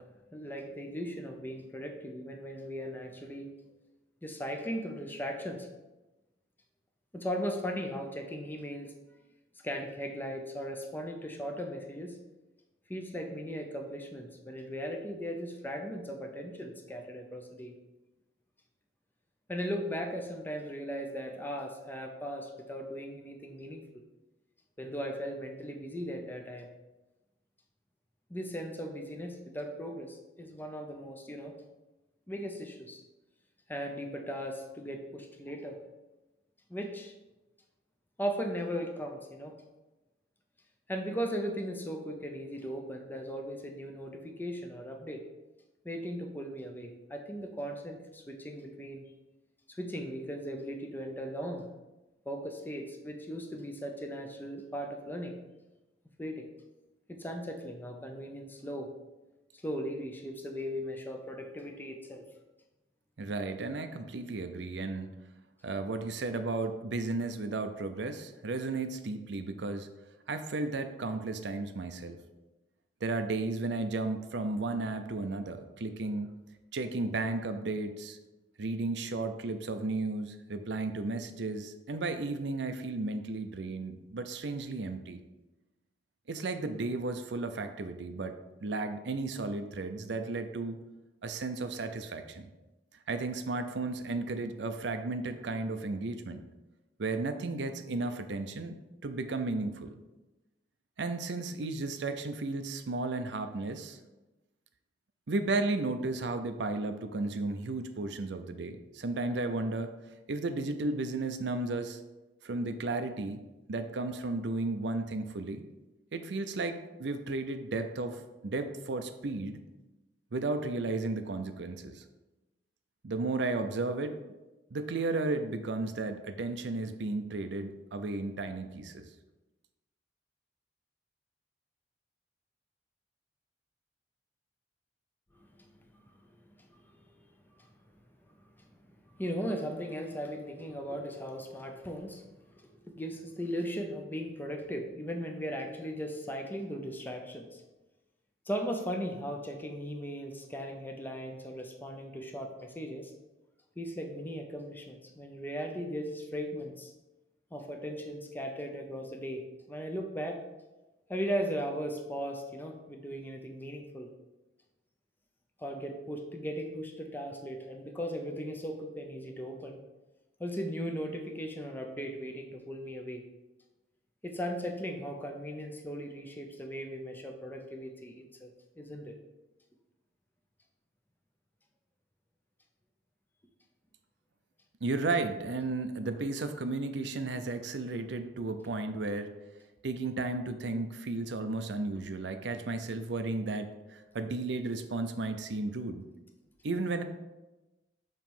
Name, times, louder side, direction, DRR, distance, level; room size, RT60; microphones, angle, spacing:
voice 1, 0.0-3.5 4.2-5.7 7.1-9.0 9.6-12.2 12.9-17.7 19.5-23.8 24.8-26.7 28.3-31.6 32.3-33.0 33.7-35.8 36.7-37.1 38.2-39.6 40.9-45.3 45.8-49.0 49.7-51.7 52.3-55.4 56.2-56.5 57.1-58.9 59.5-62.2 135.6-135.9 136.6-136.9 137.6-137.7 138.6-138.7 139.1-142.3 142.6-147.6 148.5-153.1 153.8-156.9 157.5-159.4 159.7-160.4 161.1-164.1 165.6-169.8 170.4-173.2 174.2-179.1, equal, 10° left, 3 dB, 0.6 m, -38 dB
voice 2, 63.2-65.1 65.6-69.9 70.3-72.2 73.0-76.3 76.7-78.2 78.6-85.2 86.3-90.8 91.2-92.5 93.1-96.4 97.0-100.0 101.0-104.0 105.3-109.9 110.3-112.0 112.4-113.4 113.7-115.6 116.1-119.6 120.3-122.0 123.0-124.2 124.7-129.1 184.8-189.3 189.8-196.0 196.6-197.0, right 3 dB, 80° right, 8 dB, 0.6 m, -34 dB
7.4 x 3.1 x 5.4 m, 1.1 s
head